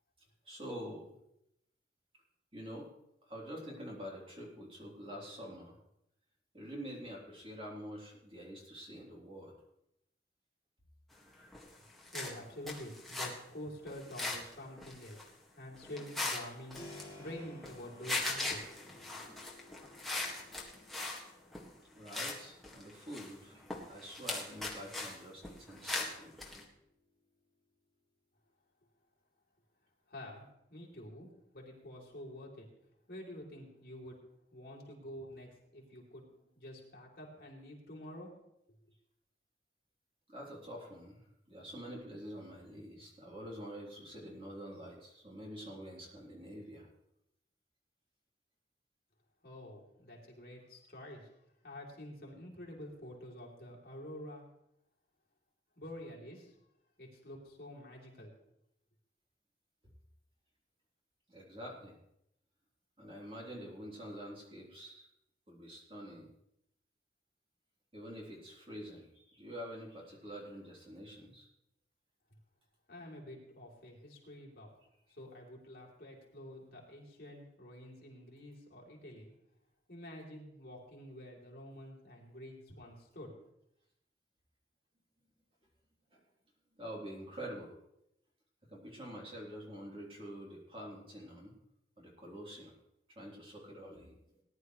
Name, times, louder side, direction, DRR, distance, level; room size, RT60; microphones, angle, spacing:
voice 1, 0.4-1.2 2.5-2.9 3.3-5.8 6.5-9.5 21.9-26.3 40.3-46.9 61.3-62.0 63.0-65.1 65.5-66.3 67.9-71.5 86.1-86.2 86.7-87.7 88.7-91.5 92.0-92.7 93.1-94.4, equal, 30° right, -3 dB, 3.4 m, -47 dB
sound 1, 11.4-11.7 12.0-13.4 13.9-14.5 14.8-15.3 15.7-16.4 16.7-17.7 18.0-21.2 21.5-21.7 22.1-22.4 22.6-25.2 25.4-26.6, left 2 dB, ahead, 1.8 m, -40 dB
voice 2, 11.7-15.2 15.5-16.8 17.2-18.8 30.1-32.7 33.1-34.2 34.5-38.3 49.4-51.3 51.6-54.5 55.8-56.5 57.0-58.3 72.9-74.7 75.1-79.3 79.9-83.3, left 1 dB, 55° left, -2 dB, 3.3 m, -48 dB
Keyboard (musical), 16.7-27.4, left 1 dB, 20° left, 4.6 m, -58 dB
19.0 x 11.0 x 3.2 m, 0.81 s
head